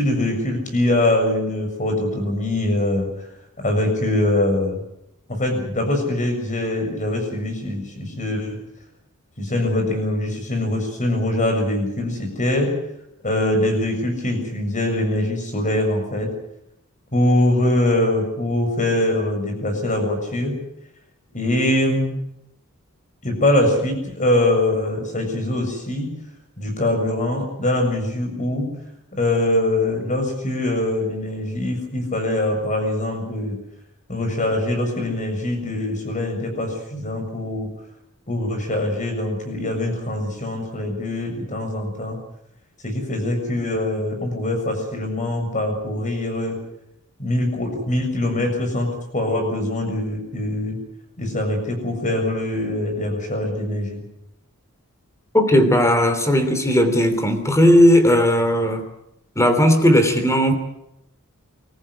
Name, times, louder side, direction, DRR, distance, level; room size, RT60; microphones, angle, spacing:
voice 1, 0.0-3.1 3.6-4.8 5.3-8.6 9.4-12.7 13.2-16.3 17.1-20.5 21.3-22.1 23.2-26.1 26.6-28.7 29.1-33.6 34.1-37.7 38.3-42.2 42.8-46.6 47.2-50.8 51.2-54.1, left 1 dB, 35° left, 3 dB, 7.0 m, -23 dB
voice 2, 55.3-58.9 59.3-60.5, equal, 15° left, 9 dB, 3.1 m, -16 dB
25.5 x 14.5 x 9.9 m, 0.83 s
head